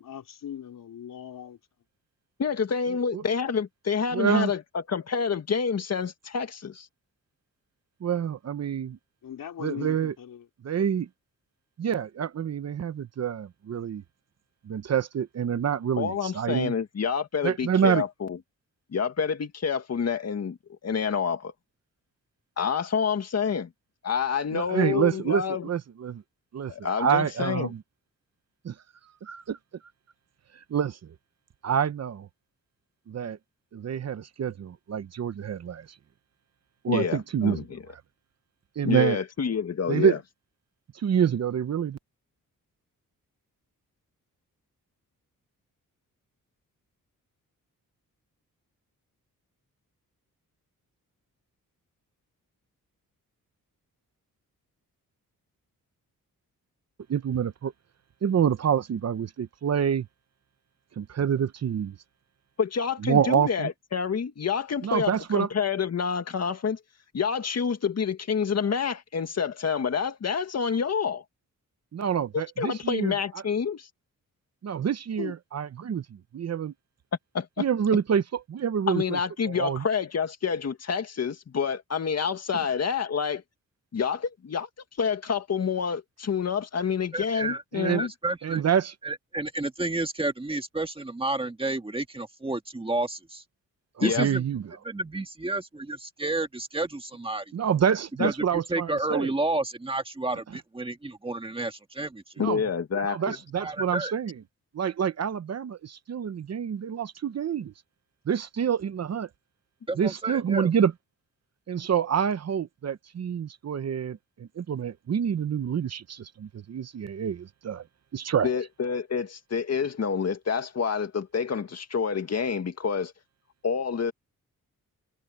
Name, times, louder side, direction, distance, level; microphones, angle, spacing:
voice 1, 0.0-1.6 9.2-10.5 75.2-75.3, left 9 dB, 75° left, 4.0 m, -39 dB
voice 2, 2.4-4.6 4.9-6.9 16.0-18.4 18.9-20.6 20.8-21.5 22.6-23.7 24.0-25.7 26.7-27.7 36.9-37.8 38.8-40.2 62.6-66.8 67.1-71.2 72.3-73.9 77.3-77.7 78.9-83.4 83.9-84.7 85.0-88.1 94.0-94.3 98.2-98.3 102.4-103.4 118.4-123.1 123.6-124.1, left 6 dB, 50° left, 2.0 m, -28 dB
voice 3, 4.1-4.5 8.0-9.0 9.6-10.1 10.6-11.1 11.8-14.0 14.6-16.7 17.4-18.0 24.5-26.2 26.5-27.8 28.6-28.7 29.2-29.6 30.7-31.0 31.6-32.3 33.1-33.4 33.7-35.9 36.8-37.6 38.8-39.2 39.9-40.2 41.0-42.0 57.1-57.7 58.2-60.1 61.0-62.0 63.0-63.7 64.8-65.5 71.9-73.1 74.6-76.0 76.3-76.7 77.6-78.2 78.5-79.2 79.5-79.8 87.7-88.0 88.4-88.9 94.0-94.6 97.5-99.3 102.4-102.6 103.1-104.3 104.7-107.7 108.3-109.3 110.0-110.9 111.7-117.8 118.1-118.5, right 8 dB, 50° right, 0.9 m, -27 dB
voice 4, 87.1-88.6 89.0-93.4 94.0-94.4 94.8-97.5 98.2-102.2 103.6-104.1 109.9-110.7, right 2 dB, 15° right, 1.8 m, -31 dB
wide cardioid pair, 130°, 33 cm